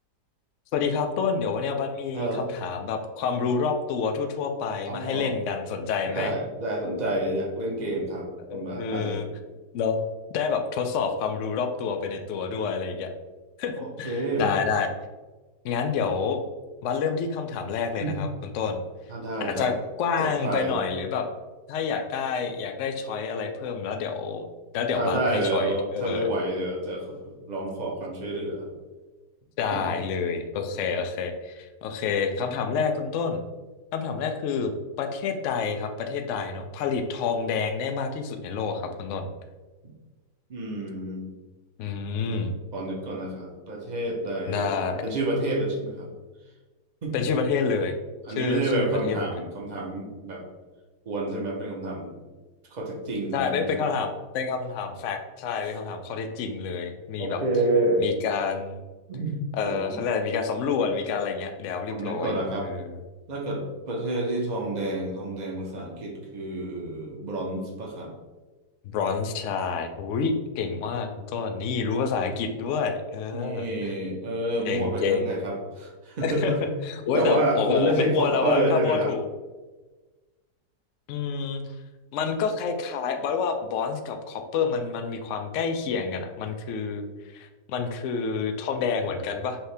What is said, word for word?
สวัสดีครับต้นเดี๋ยววันเนี้ยบันมีคำครับถามแบบความรู้รอบตัวทั่วๆไปอ๋อมาให้เล่นกันสนใจไหมได้ได้สนใจอยากเล่นเกมครับเป็นมาคือมาเลยเนาะได้แบบทดสอบความรู้รอบตัวไปในตัวด้วยอะไรอย่างเงี้ย โอเค ได้ได้งั้นเดี๋ยววันเริ่มที่คำถามแรกเลยนะครับคุณต้นท่าทางอาจจะแบบกว้าจัดไปงไปหน่อยหรือแบบถ้าอยากได้อยากได้ช้อยอะไรเพิ่มแล้วเดี๋ยวแล้วเดี๋ยวบัถ้าได้นให้ช้อยเดี๋ยวเออ ถ้าไม่ไหวเดี๋ยวจะลองขอความช่วยเหลือได้เลยโอเคโอเคโอเคคำถามแรกคุณต้นคำถามแรกคือประเทศใดครับประเทศใดเนาะผลิตทองแดงได้มากที่สุดในโลกครับคุณต้นอืมอืมขอนึกก่อนนะครับประเทศใดได้เป็นชื่อประเทศเลยใช่ไหมครับเป็นชื่อประเทศเลยชื่ออันนี้ไม่ใช่แบชื่อบประเทศคำถามเลยคำถามแบบกวนใช่ไหมเป็นคำถามข้อเท็จจริงใช่เป็นเป็นคำถามเป็นคำถามแฟกต์ใช่เป็นคำถามข้อเท็จจริงเลยมีโอเคแบบมีการเอ่อเขาเรียกอะไรมีการสำรวจมีการอะไรเงี้ยเดี๋ยวเรียบร้อยนึกก่อนนะครับเออถ้าเกิดประเทศที่ทองแดงทองแดงภาษาอังกฤษคือบรอนซ์ปะครับ บรอนซ์ชายอุ้ยเก่งมากคุณต้นนี่รู้ภาษาอังกฤษด้วยเออ นี่เออเก่มั่วไปงเก่ง งั้นเลยครับ โอ้ยแต่แต่ว่าโอ้โหมันไม่ใช่ไม่มัวแล้วคอปเปอร์ว่าถ้าใช่ไหมครับมัวถูกอืมมันก็คล้ายๆเพราะว่าบอนซ์กับคอปเปอร์มันมันมีความใกล้เคียงกันอ่ะมันคือมันคือทองแดงเหมือนกันป่ะ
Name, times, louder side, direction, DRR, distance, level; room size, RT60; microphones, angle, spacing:
voice 1, 0.7-6.3 8.5-9.3 9.7-10.0 10.3-13.1 13.6-14.9 15.6-16.4 16.8-18.8 19.4-21.3 21.7-24.5 24.7-26.3 29.6-33.4 33.9-34.7 35.0-39.3 41.8-42.5 44.5-45.0 47.1-48.0 48.4-49.2 53.3-57.4 58.0-58.8 59.6-62.3 62.6-63.0 68.9-73.7 74.6-75.4 76.2-76.5 76.8-79.3 81.1-81.6 82.1-89.6, left 5 dB, 75° left, 5 dB, 0.6 m, -28 dB
voice 2, 2.1-2.4 4.8-5.3 6.1-9.2 13.8-14.7 18.0-18.2 19.1-19.7 20.2-20.8 24.9-28.7 29.7-29.9 30.7-31.0 40.5-41.3 42.7-46.1 47.0-47.2 48.3-50.4 51.0-52.2 52.7-53.9 57.2-58.1 59.1-60.0 61.9-62.7 63.3-68.1 73.3-76.6 77.1-79.1, right 1 dB, 35° right, -1 dB, 0.7 m, -29 dB
5.8 x 2.7 x 3.3 m, 1.2 s
omnidirectional pair, 1.8 m